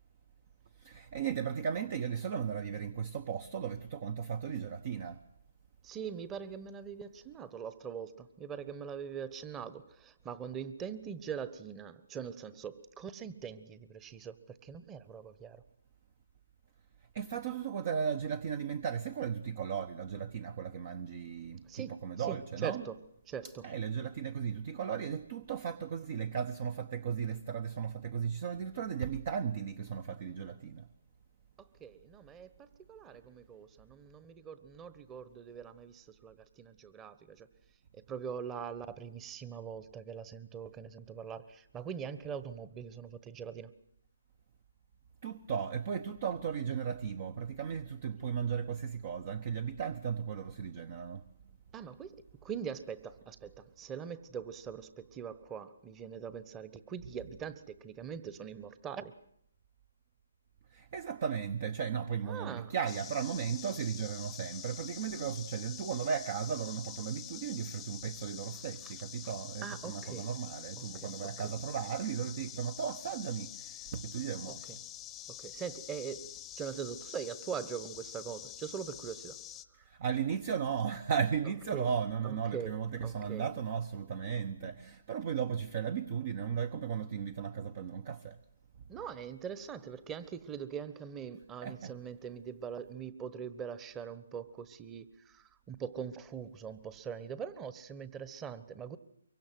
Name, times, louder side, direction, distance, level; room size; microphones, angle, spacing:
voice 1, 0.8-5.2 17.1-22.8 23.6-30.9 45.2-51.2 60.7-74.7 79.8-88.4 91.6-91.9, right 7 dB, 40° right, 1.1 m, -36 dB
voice 2, 5.8-15.6 21.7-23.0 23.3-23.7 31.8-37.5 37.9-43.7 51.7-59.1 62.2-62.7 68.8-68.9 69.2-69.3 69.6-70.3 70.8-71.5 74.5-74.8 75.3-76.3 76.6-79.4 81.7-81.9 82.2-82.7 83.0-83.5 88.9-99.0, right 7 dB, 15° right, 1.3 m, -42 dB
sound 1, 62.9-79.6, left 12 dB, 15° left, 1.0 m, -47 dB
24.0 x 24.0 x 7.8 m
figure-of-eight pair, 145°, 0 cm